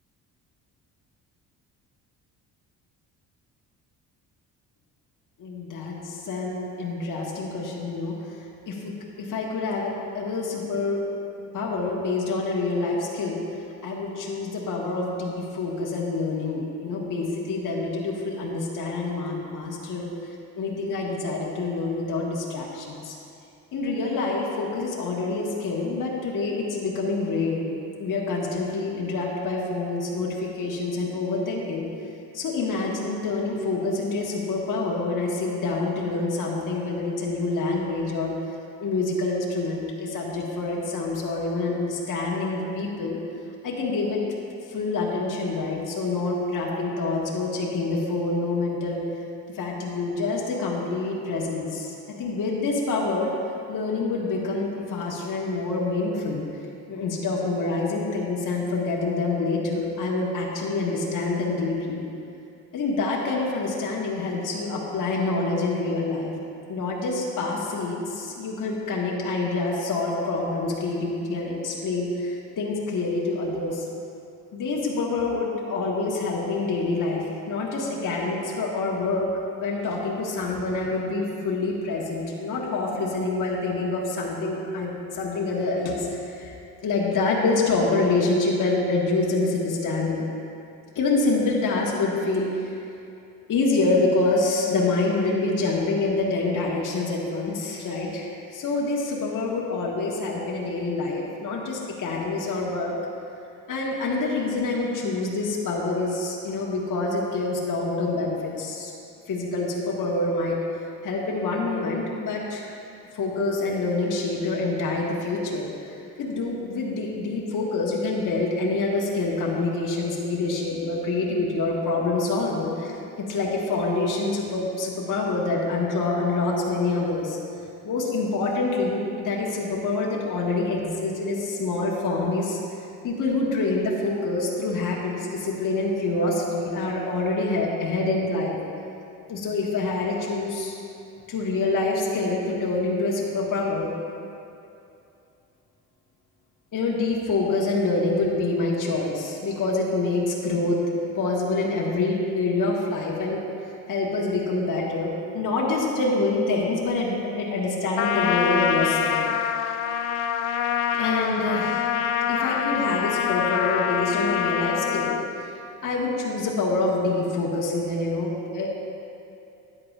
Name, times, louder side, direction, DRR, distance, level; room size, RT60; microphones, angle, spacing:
voice 1, 5.4-8.1 8.7-11.0 11.5-13.4 13.8-20.1 20.5-23.2 23.7-27.7 28.0-31.8 32.3-38.3 38.8-43.2 43.6-44.2 44.7-49.0 49.5-51.9 52.2-53.3 53.7-56.4 56.9-62.0 62.7-66.3 66.7-73.8 74.5-79.3 79.6-86.5 86.8-90.2 90.9-92.7 93.5-102.9 103.7-108.9 109.3-110.6 111.0-112.6 113.1-115.9 116.2-127.4 127.8-132.6 133.0-138.6 139.3-140.8 141.3-143.9 146.7-150.8 151.1-153.4 153.9-159.2 160.9-161.9 162.3-165.5 165.8-168.7, left 3 dB, 55° left, -4 dB, 1.7 m, -26 dB
Trumpet, 158.0-165.3, left 9 dB, 80° left, 0.6 m, -25 dB
13.0 x 9.7 x 2.5 m, 2.6 s
supercardioid pair, 75°, 38 cm